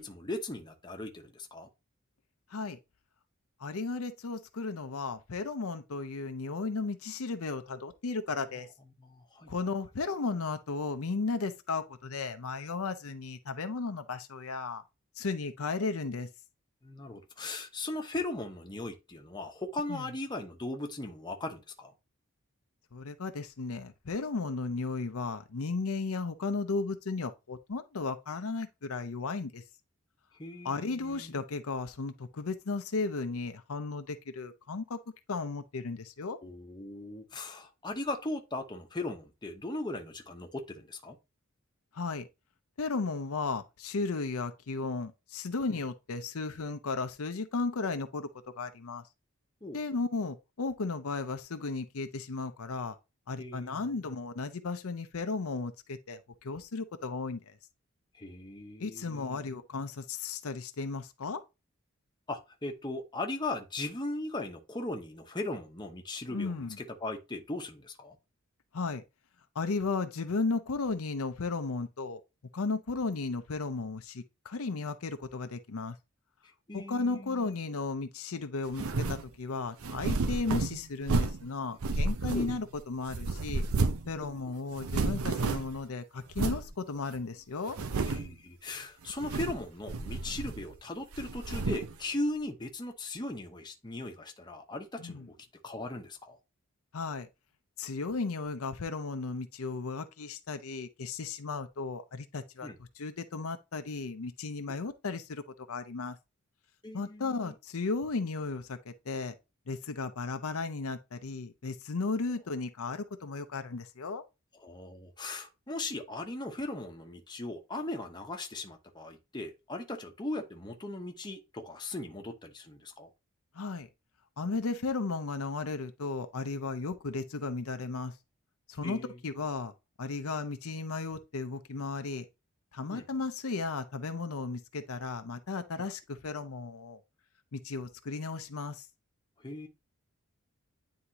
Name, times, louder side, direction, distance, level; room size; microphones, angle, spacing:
voice 1, 0.0-1.7 9.0-9.5 16.8-21.9 30.4-31.4 36.4-41.2 45.7-45.8 49.6-49.8 53.4-54.2 58.1-59.6 62.3-68.2 76.7-77.6 82.3-82.5 88.1-95.3 95.6-96.4 102.6-102.8 106.8-107.5 114.6-123.1 128.8-129.2 132.9-133.0 139.4-139.7, left 2 dB, 20° left, 0.9 m, -38 dB
voice 2, 3.6-8.7 9.5-14.8 15.2-16.3 19.9-20.1 22.9-29.6 30.6-35.0 35.3-36.4 41.9-42.3 42.8-48.3 48.6-49.0 49.7-52.9 53.3-57.5 58.8-61.4 66.3-66.8 68.7-69.0 69.5-72.2 72.5-76.0 76.7-83.6 84.1-87.8 95.0-95.3 96.9-97.3 97.8-102.7 103.0-105.4 105.7-106.2 106.9-109.3 109.7-114.2 123.5-123.9 124.4-128.1 128.7-129.7 130.0-132.2 132.7-137.0 137.5-138.9, left 4 dB, 80° left, 0.6 m, -35 dB
sound 1, 78.7-79.3 79.8-81.5 81.8-82.8 83.1-84.1 84.4-84.5 84.7-85.8 86.3-86.7 87.2-87.3 87.7-88.3 89.1-89.6 89.9-90.8 91.1-91.9, right 3 dB, 85° right, 0.7 m, -31 dB
9.6 x 3.6 x 2.8 m
head